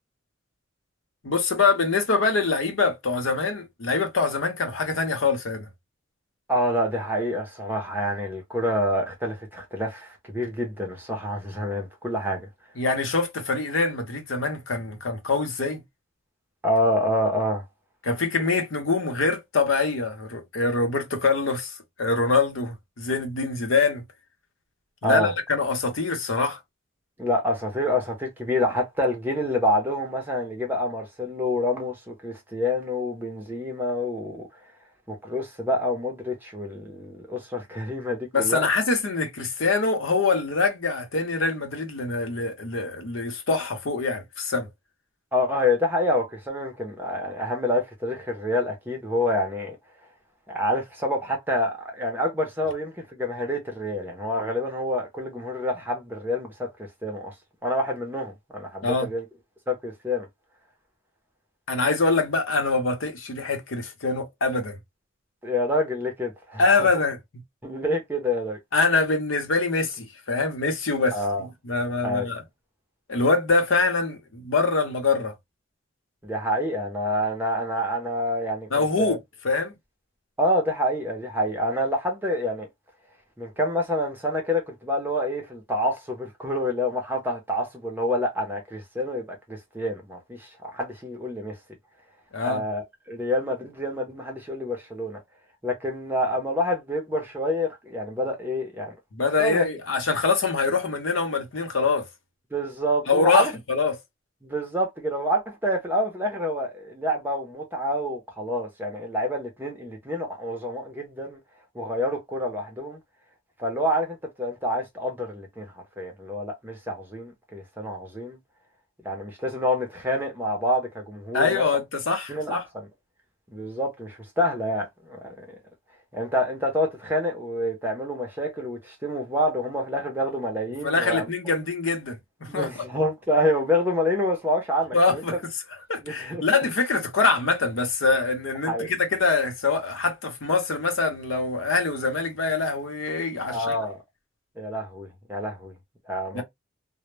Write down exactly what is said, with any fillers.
بص بقى، بالنسبة بقى للعيبة بتوع زمان، اللعيبة بتوع زمان كانوا حاجة تانية خالص يا ده. اه لا، دي حقيقة الصراحة. يعني الكرة اختلفت اختلاف كبير جدا الصراحة عن زمان في كل حاجة. يعني شفت فريق ريال مدريد زمان كان كان قوي ازاي؟ اه اه اه. كان في كمية نجوم غير طبيعية، رو- روبرتو كارلوس، رونالدو، زين الدين زيدان. لا لا اه لا، كانوا اساطير الصراحة. لا، اساطير اساطير كبيرة. حتى الجيل اللي بعدهم مثلا اللي جه بقى مارسيلو وراموس وكريستيانو وبنزيما و... وكروس بقى ومودريتش والأسرة الكريمة دي بس انا كلها. حاسس ان كريستيانو هو اللي رجع تاني ريال مدريد ل- ل- ل- ليسطحها فوق يعني في السما. اه هي ده حقيقة. هو كريستيانو يمكن يعني أهم لاعب في تاريخ الريال أكيد. وهو يعني عارف سبب حتى، يعني اكبر سبب يمكن في جماهيرية الريال. يعني هو غالبا هو كل جمهور الريال حب الريال بسبب كريستيانو اصلا، وانا واحد منهم. انا حبيت اه، الريال بسبب كريستيانو. انا عايز اقول لك بقى، انا ما بطيقش ريحة كريستيانو ابدا. يا راجل ليه كده؟ ابدا. ليه كده يا راجل؟ انا بالنسبة لي ميسي، فاهم؟ ميسي وبس. اه ما ما اي، ما الواد ده فعلا بره المجرة. دي حقيقة. انا انا انا انا يعني كنت. موهوب، فاهم؟ اه دي حقيقة، دي حقيقة. انا لحد يعني من كام مثلا سنة كده كنت بقى اللي هو ايه في التعصب الكروي، اللي هو مرحلة بتاعت التعصب، اللي هو لا انا كريستيانو يبقى كريستيانو، ما فيش حدش يجي يقول لي ميسي. اه. آه ريال مدريد ريال مدريد، ما حدش يقول لي برشلونة. لكن آه، اما الواحد بيكبر شوية يعني بدأ ايه يعني بدأ خلاص. ايه؟ عشان خلاص هم هيروحوا مننا هما الاثنين خلاص. بالظبط. او وعارف، راحوا خلاص. بالظبط كده. وعارف انت في الاول وفي الاخر هو لعبة ومتعة وخلاص. يعني اللعيبة الاتنين الاتنين عظماء جدا وغيروا الكرة لوحدهم. فاللي هو عارف انت بتبقى انت عايز تقدر الاتنين حرفيا، اللي هو لا ميسي عظيم كريستيانو عظيم. يعني مش لازم نقعد نتخانق مع بعض كجمهور ايوه، مثلا انت صح مين صح. الأحسن. بالظبط، مش مستاهلة يعني. يعني يعني انت انت هتقعد تتخانق وتعملوا مشاكل وتشتموا في بعض وهما في الاخر بياخدوا وفي ملايين الاخر و... الاثنين جامدين جدا. بالظبط ايوه، بياخدوا ملايين وما يسمعوش عنك. طب انت بس. بت... لا، دي فكرة الكرة عامة، بس ان ان انت حقيقي. كده كده، سواء حتى في مصر مثلا، لو اهلي وزمالك بقى، يا لهوي على الشغب. اه يا لهوي يا لهوي. ده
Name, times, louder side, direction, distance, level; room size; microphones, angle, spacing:
voice 1, 1.2-5.7 12.8-15.8 18.0-24.0 25.0-26.6 38.3-44.7 58.8-59.1 61.7-64.8 66.6-67.2 68.7-72.4 73.1-75.4 78.7-79.2 79.4-79.7 92.3-92.6 99.1-102.1 103.1-104.0 121.3-122.6 130.8-132.7 134.9-135.3 135.9-143.8 146.3-146.4, left 4 dB, 90° left, 0.7 m, -24 dB
voice 2, 6.5-12.5 16.6-17.6 25.0-25.3 27.2-34.5 35.1-38.7 45.3-49.8 50.5-56.7 57.0-57.3 57.6-59.2 59.7-60.3 65.4-66.6 67.6-68.6 71.1-71.5 72.0-72.3 76.2-79.2 80.4-82.7 83.4-91.6 92.4-95.2 95.6-98.9 99.4-99.7 102.5-103.5 104.4-111.4 111.7-113.0 113.6-115.7 116.0-118.4 119.0-121.6 122.3-122.9 123.5-125.6 126.1-131.3 132.5-135.2 136.0-136.4 138.7-138.9 143.5-144.0 144.6-145.7 146.1-146.4, left 1 dB, 10° right, 0.6 m, -27 dB
2.1 x 2.0 x 3.1 m
head